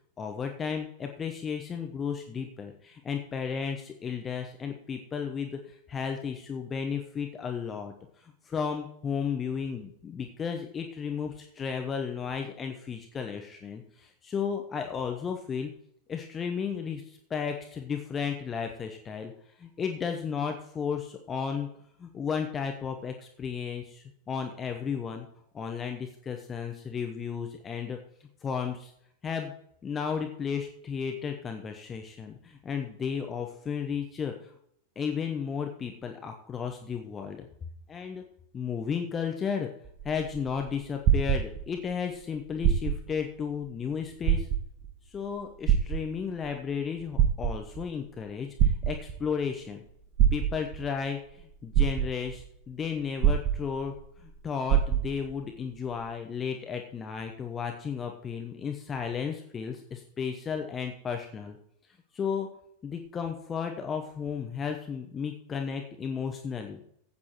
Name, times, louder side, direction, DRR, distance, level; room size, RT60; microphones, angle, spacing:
voice 1, 0.2-15.7 16.1-19.3 19.6-21.7 22.0-25.3 25.5-28.0 28.4-28.9 29.2-29.5 29.8-34.5 35.0-37.5 37.9-38.2 38.5-39.7 40.0-44.5 45.1-49.8 50.3-61.6 62.1-62.5 62.8-66.8, left 6 dB, 20° left, 4 dB, 0.9 m, -34 dB
Heartbeat Steady, 39.8-41.9 42.5-43.2 43.6-43.7 44.2-44.9 45.7-46.5 47.0-47.9 48.6-49.3 50.2-50.9 51.4-51.5 51.7-52.5 53.2-54.0 54.3-54.4 54.7-55.3 56.0-56.1, right 9 dB, 45° right, 1.1 m, -24 dB
15.0 x 8.5 x 3.0 m, 0.70 s
figure-of-eight pair, 90°, 0 cm